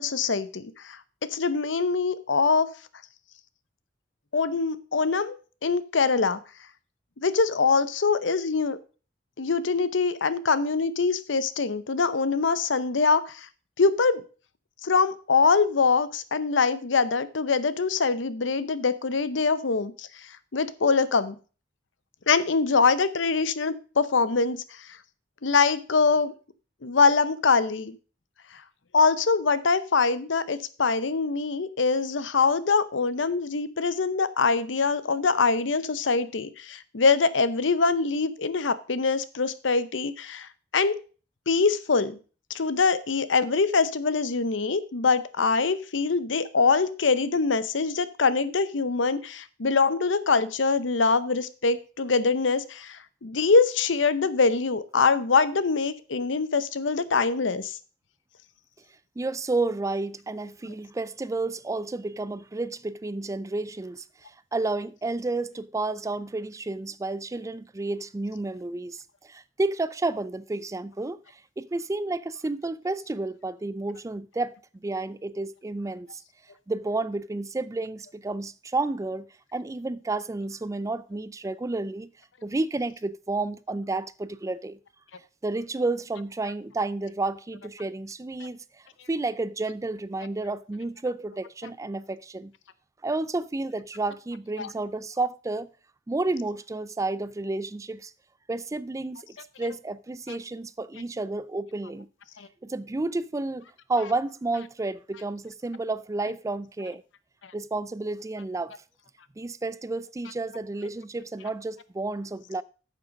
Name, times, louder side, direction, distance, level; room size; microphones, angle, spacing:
voice 1, 0.0-2.7 4.3-5.4 5.6-6.4 7.2-8.8 9.4-13.5 13.8-14.2 14.8-20.1 20.5-21.3 22.3-24.6 25.4-26.3 26.8-27.9 28.9-41.0 41.5-42.2 42.5-57.8 94.6-94.7 102.4-102.5, left 4 dB, 90° left, 0.8 m, -24 dB
voice 2, 59.2-76.2 76.7-82.1 82.4-84.8 85.4-88.6 89.1-92.5 93.0-95.7 96.1-98.1 98.5-99.3 99.6-102.1 102.6-107.0 107.5-108.7 109.4-112.6, right 2 dB, 15° right, 0.4 m, -31 dB
9.1 x 7.4 x 5.1 m
head